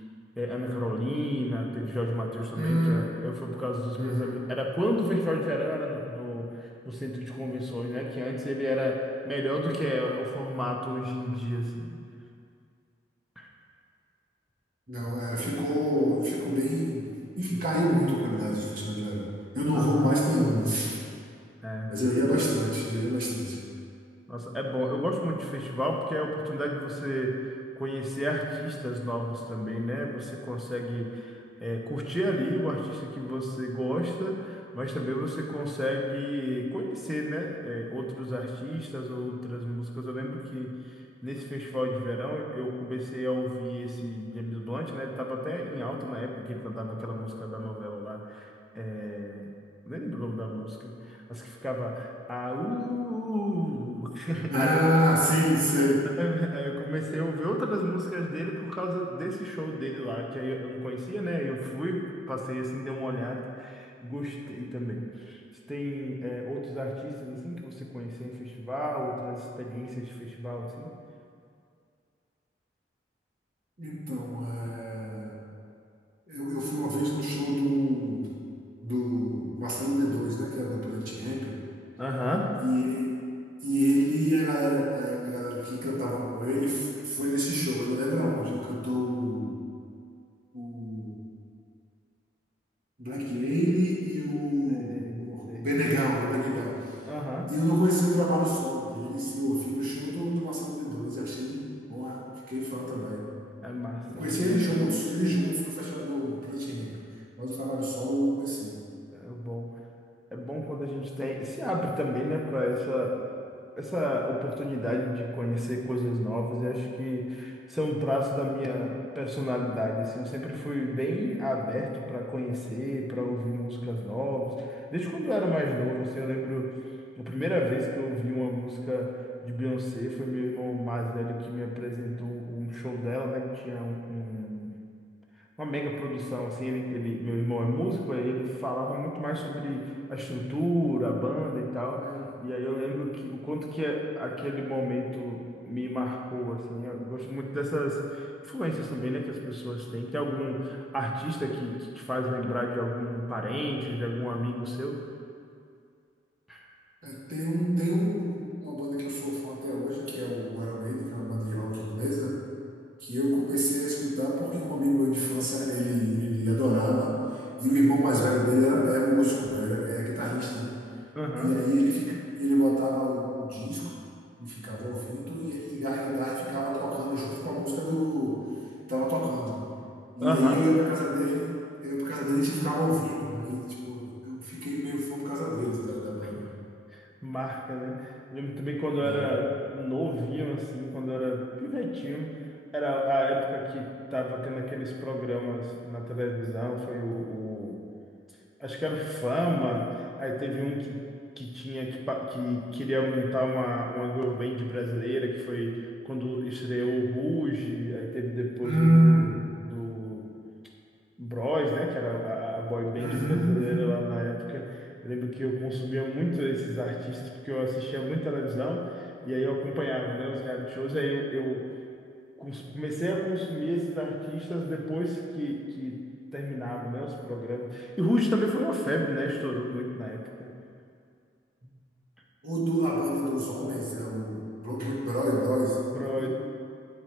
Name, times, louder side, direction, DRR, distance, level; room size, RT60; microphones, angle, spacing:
voice 1, 0.4-11.9 13.4-13.5 19.7-20.1 21.6-21.9 24.3-40.7 41.2-49.5 49.9-54.9 56.2-65.4 65.7-70.9 82.0-82.5 94.7-95.7 97.1-97.5 103.6-104.6 109.1-109.7 110.3-113.2 113.8-126.7 127.2-129.2 129.4-134.7 135.6-142.1 142.4-155.0 156.5-156.7 171.1-171.6 180.2-180.6 186.2-186.4 186.9-192.4 192.7-197.8 198.6-201.0 201.4-210.3 211.2-221.7 222.4-226.0 226.3-230.5 234.9-235.0 235.9-236.3, equal, ahead, -1 dB, 0.7 m, -31 dB
voice 2, 2.6-3.1 4.0-4.4 14.9-19.3 19.5-21.0 21.9-23.6 54.5-56.1 73.8-75.4 76.3-78.3 78.8-81.6 82.6-83.1 83.6-89.5 90.5-91.1 93.0-97.0 97.5-103.2 104.1-107.0 107.4-108.8 142.0-142.3 157.0-162.4 163.0-170.7 171.4-174.0 174.4-178.4 178.9-179.6 180.2-181.5 181.8-186.4 189.0-189.3 208.6-209.3 213.0-213.9 232.4-236.3, equal, 50° right, -5 dB, 1.3 m, -28 dB
9.4 x 4.7 x 4.5 m, 2.3 s
head